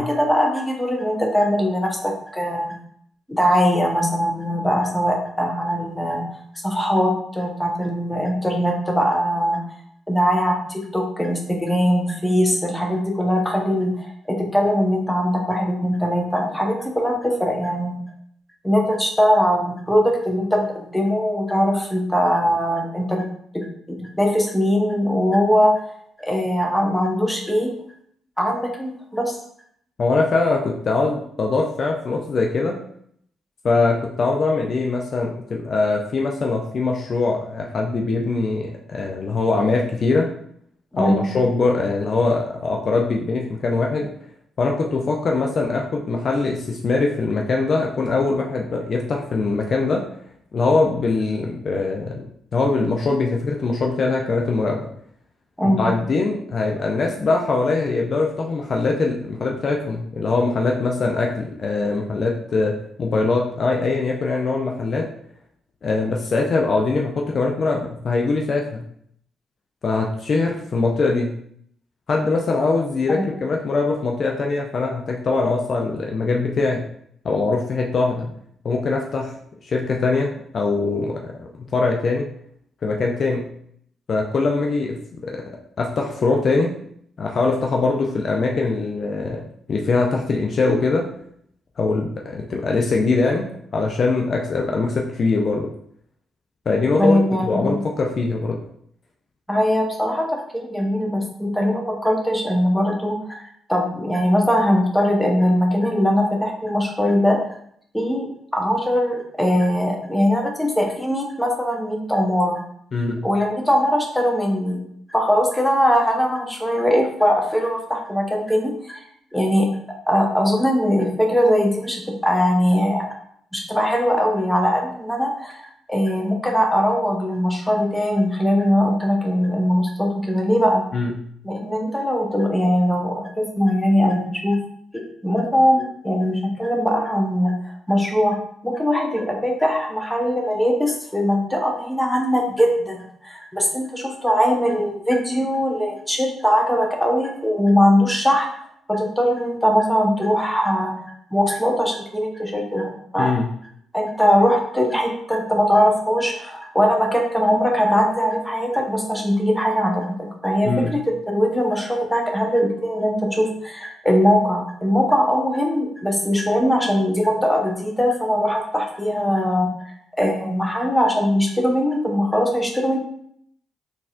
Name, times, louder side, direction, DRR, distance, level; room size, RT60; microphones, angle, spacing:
voice 1, 0.0-2.8 3.3-6.2 6.6-9.6 10.1-18.0 18.6-23.3 23.5-25.8 26.2-27.7 28.4-29.3 41.0-41.3 55.6-55.9 73.2-73.3 97.0-97.7 99.5-107.4 107.9-112.6 113.2-114.8 115.1-119.0 119.3-123.2 123.5-130.9 131.4-134.6 134.9-137.5 137.9-138.4 138.6-148.5 148.9-150.9 151.3-153.4 153.9-169.7 170.1-173.0, equal, 5° left, 0 dB, 0.9 m, -21 dB
voice 2, 30.0-32.8 33.6-40.3 40.9-44.1 44.6-50.0 50.5-52.3 52.5-54.9 55.6-65.1 65.8-68.9 69.8-71.3 72.1-76.8 77.2-78.3 78.6-79.3 79.6-82.2 82.8-83.5 84.1-85.4 85.8-86.7 87.2-89.4 89.7-91.1 91.8-95.7 96.7-98.6 112.9-113.2 130.9-131.2 153.2-153.5 160.6-160.9, left 3 dB, 50° left, 0 dB, 0.4 m, -22 dB
3.9 x 2.6 x 2.4 m, 0.67 s
hypercardioid pair, 40°, 0 cm